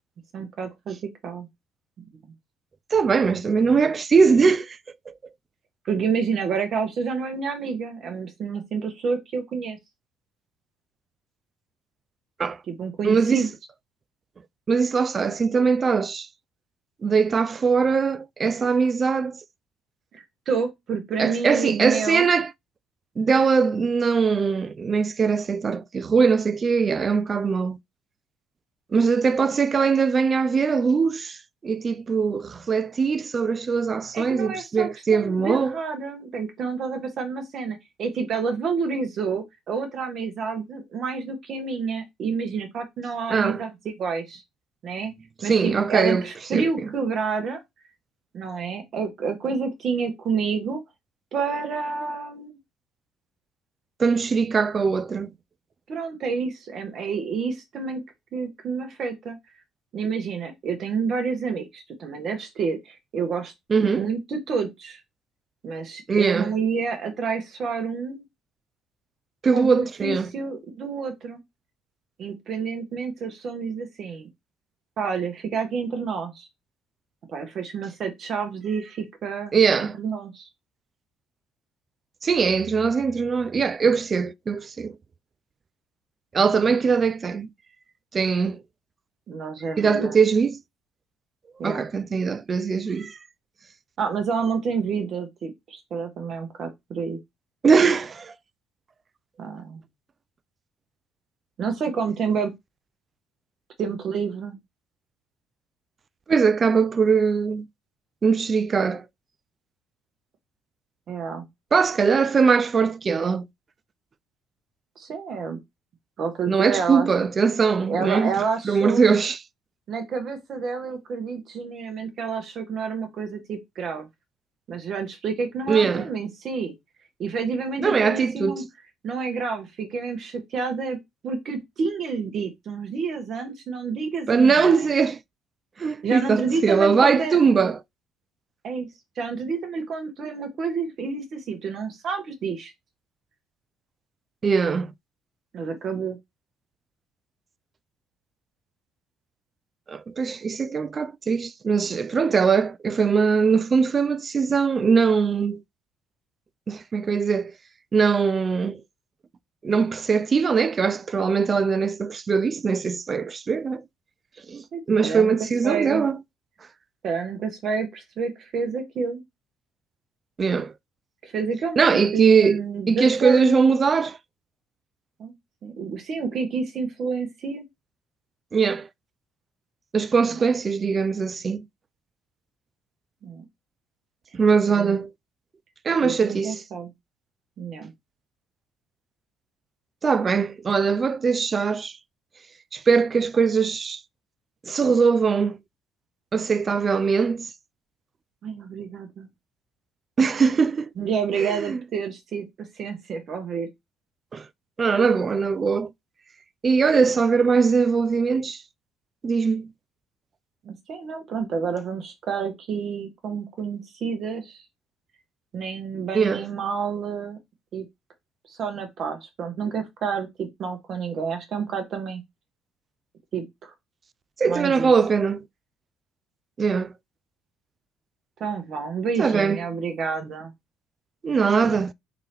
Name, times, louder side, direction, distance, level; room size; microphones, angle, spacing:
voice 1, 0.3-1.5 5.8-9.8 12.7-13.5 20.1-22.3 34.1-44.4 44.8-45.1 45.4-47.6 48.3-50.8 51.3-52.5 55.9-58.0 58.3-59.4 59.9-63.5 63.8-65.0 65.6-68.2 69.5-71.4 72.2-74.3 75.0-76.5 77.3-80.5 89.3-90.2 91.6-91.9 94.0-97.2 99.4-99.8 101.6-102.5 103.8-104.6 111.1-111.5 115.0-115.6 116.2-117.1 117.9-119.0 119.9-124.1 124.7-126.7 127.2-128.6 129.0-131.0 131.2-134.8 136.0-137.4 138.6-138.9 139.2-142.7 145.5-146.2 164.7-165.3 165.6-166.1 167.0-169.2 171.2-173.6 175.2-175.3 175.6-177.7 180.3-180.5 183.2-183.4 184.7-184.9 186.0-186.9 187.6-187.9 198.4-199.3 201.0-203.7 210.6-214.6 215.5-217.4 217.7-217.9 218.5-222.2 223.3-223.7 224.5-224.9 228.4-230.5, right 5 dB, 55° right, 1.1 m, -29 dB
voice 2, 2.9-4.8 5.1-5.2 12.4-12.6 13.0-13.5 14.7-16.3 17.0-19.4 21.2-22.5 23.2-27.8 28.9-31.4 31.6-35.7 43.3-43.6 45.4-46.2 46.5-46.7 54.0-55.3 63.7-64.1 66.1-66.5 69.4-70.3 79.5-79.9 82.2-85.0 86.3-87.5 88.1-88.6 89.8-90.6 91.6-93.2 97.6-98.3 106.3-107.7 108.2-109.0 111.7-113.4 116.5-119.4 125.7-126.1 127.8-128.6 134.3-135.2 135.8-137.8 144.4-144.9 149.9-155.6 156.7-157.5 157.9-158.8 159.6-163.8 164.5-166.2 170.4-170.7 171.8-174.2 178.5-178.9 179.9-181.7 184.3-185.1 185.9-186.6 190.0-191.9 192.7-194.0 194.6-195.6 196.3-197.5 200.2-200.9 201.4-201.8 204.3-204.5 204.8-205.9 206.6-208.6 209.2-209.7 216.1-216.4 224.4-225.4 226.6-226.9 229.2-229.6 231.2-231.9, right 5 dB, 35° right, 0.3 m, -21 dB
3.7 x 2.8 x 3.3 m
supercardioid pair, 80°, 0 cm